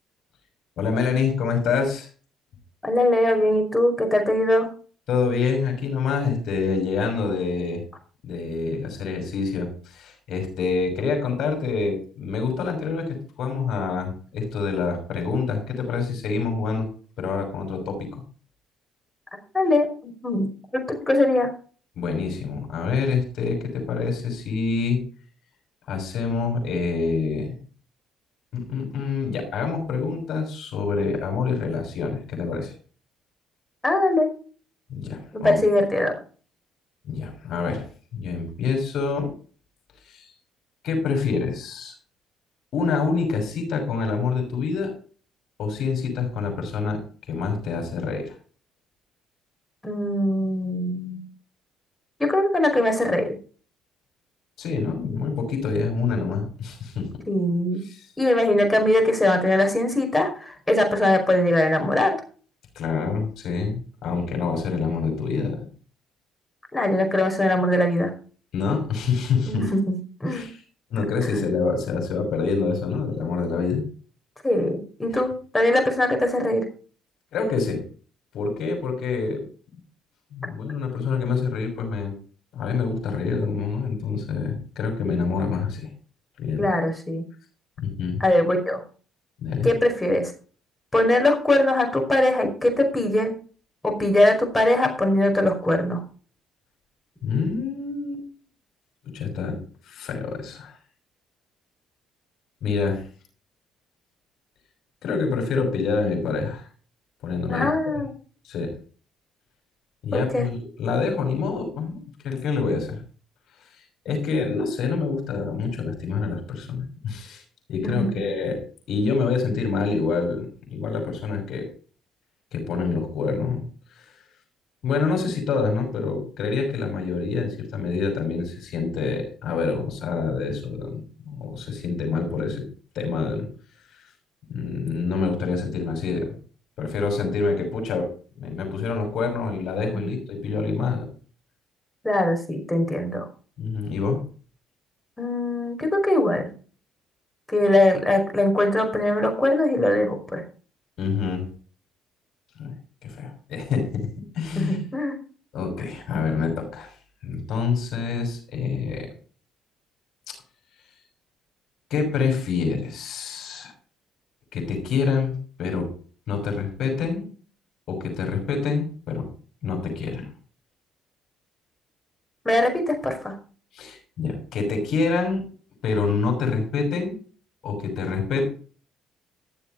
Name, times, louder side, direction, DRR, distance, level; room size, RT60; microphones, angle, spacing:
voice 1, 0.8-2.1 5.1-7.8 8.2-16.9 17.2-18.2 22.0-25.0 25.9-27.5 28.5-32.7 34.9-35.6 37.1-39.3 40.0-40.3 40.8-41.9 42.7-44.9 45.6-47.0 47.3-48.3 54.6-57.1 57.8-58.1 62.7-65.6 68.5-69.7 70.3-70.6 70.9-73.9 77.3-77.8 78.3-79.5 80.3-82.1 82.5-85.9 86.4-86.7 87.8-88.2 89.4-89.7 97.2-98.2 99.1-99.6 99.8-100.8 102.6-103.0 105.0-106.7 107.2-108.0 108.4-108.7 110.0-112.0 112.2-113.0 113.6-117.4 117.7-118.6 118.9-121.7 122.5-124.2 124.8-131.0 131.2-132.6 132.9-133.5 133.9-134.1 134.5-136.3 136.8-138.1 138.4-141.1 143.6-144.2 151.0-151.5 152.6-152.7 153.0-154.1 154.3-154.8 155.5-157.0 157.2-159.1 160.3-160.4 161.9-163.7 164.5-165.3 165.6-165.9 166.3-167.2 167.9-169.3 169.6-170.3 173.7-175.4 175.8-177.2 177.6-178.4, left 5 dB, 65° left, 3 dB, 6.1 m, -26 dB
voice 2, 2.8-4.7 19.5-21.5 33.8-34.3 35.3-36.1 49.8-51.2 52.2-53.4 57.3-57.8 58.2-62.2 66.7-68.1 69.5-70.4 71.3-71.4 74.4-76.6 86.6-87.2 88.2-88.8 89.6-90.3 90.9-93.3 93.8-96.0 107.5-108.1 110.1-110.5 117.8-118.1 139.9-140.1 142.0-143.3 145.2-146.4 147.5-150.4 154.5-155.2 172.4-173.3, left 1 dB, 15° left, 5 dB, 5.1 m, -21 dB
14.5 x 7.3 x 5.6 m, 0.40 s
supercardioid pair, 75°, 0 cm